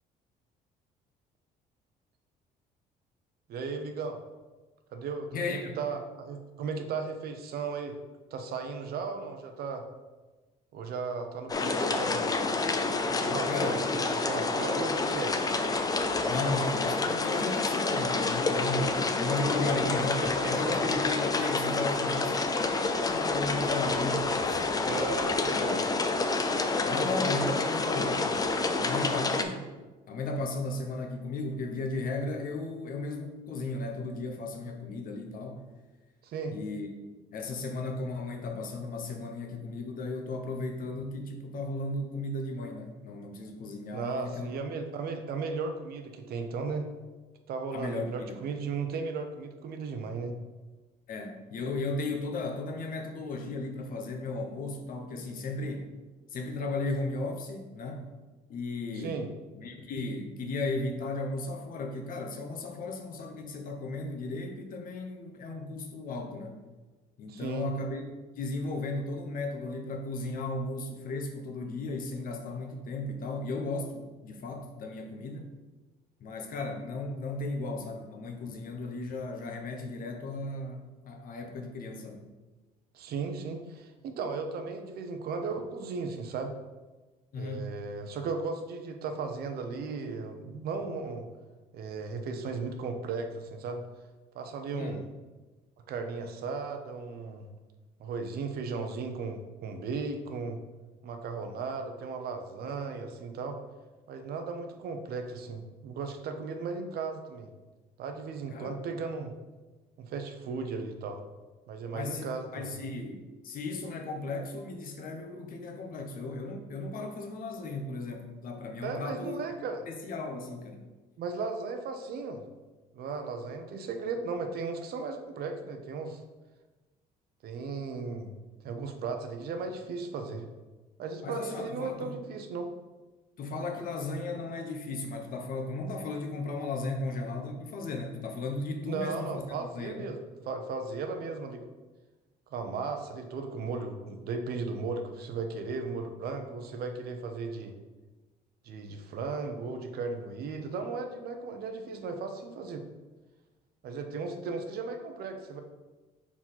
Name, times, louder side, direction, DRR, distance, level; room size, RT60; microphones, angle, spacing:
voice 1, 3.5-4.2 4.9-8.0 8.3-9.8 10.7-12.3 13.2-15.3 19.6-19.7 20.4-20.7 24.8-25.9 36.2-36.5 43.9-46.9 47.5-50.4 59.0-59.3 67.3-67.7 82.9-86.5 87.4-91.3 91.7-93.8 94.3-95.0 95.9-97.5 98.0-100.6 101.0-103.6 104.1-107.5 108.0-109.3 110.0-111.2 111.7-112.8 118.8-119.8 121.2-122.4 122.9-126.2 127.4-128.3 128.6-130.5 131.0-132.7 138.8-140.2 140.4-141.6 142.5-147.7 148.6-152.8 153.8-155.6, right 4 dB, 65° right, 6 dB, 0.8 m, -36 dB
voice 2, 5.3-5.7 13.5-13.8 16.2-24.6 26.9-28.3 28.8-29.7 30.1-35.6 36.5-36.9 37.3-44.5 47.7-48.4 51.1-55.9 56.3-58.0 58.5-59.2 59.5-66.6 67.2-68.0 68.4-75.5 76.2-82.2 87.3-87.7 94.7-95.0 108.5-108.7 111.9-119.4 119.9-120.8 131.2-132.1 133.4-140.1, left 2 dB, 55° left, 4 dB, 1.0 m, -35 dB
sound 1, 11.5-29.4, left 3 dB, 20° left, 0.6 m, -28 dB
4.9 x 4.1 x 5.7 m, 1.2 s
cardioid pair, 110°, 17 cm